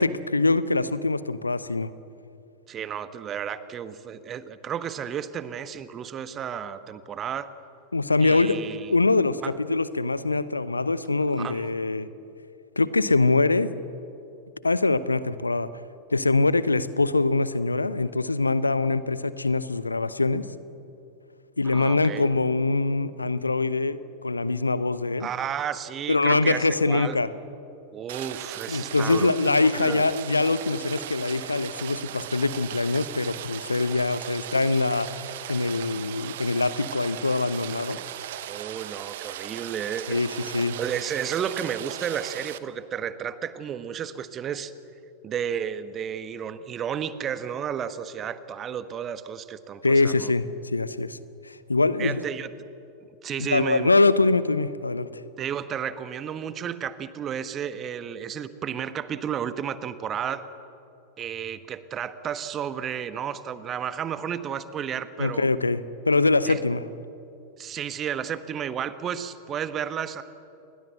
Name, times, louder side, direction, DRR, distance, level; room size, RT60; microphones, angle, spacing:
voice 1, 0.0-1.9 7.9-8.6 8.9-12.1 12.8-13.8 14.6-15.7 16.1-20.5 21.6-25.3 26.1-27.3 28.7-38.0 40.1-40.8 49.8-51.2 51.4-52.2 53.4-55.1 65.2-66.8, left 3 dB, 80° left, 16 dB, 0.8 m, -23 dB
voice 2, 2.7-7.5 8.2-9.0 9.4-9.6 11.4-11.7 21.6-22.2 25.2-27.2 27.9-29.3 29.7-30.1 38.5-40.2 40.8-44.7 45.2-50.3 52.0-52.5 53.2-53.9 55.4-60.4 61.2-65.5 66.5-66.6 67.6-70.2, right 8 dB, 25° right, 13 dB, 1.3 m, -32 dB
Rain, 28.1-42.6, right 12 dB, 55° right, 1.1 m, -38 dB
27.5 x 21.5 x 7.8 m, 2.7 s
figure-of-eight pair, 90°, 0 cm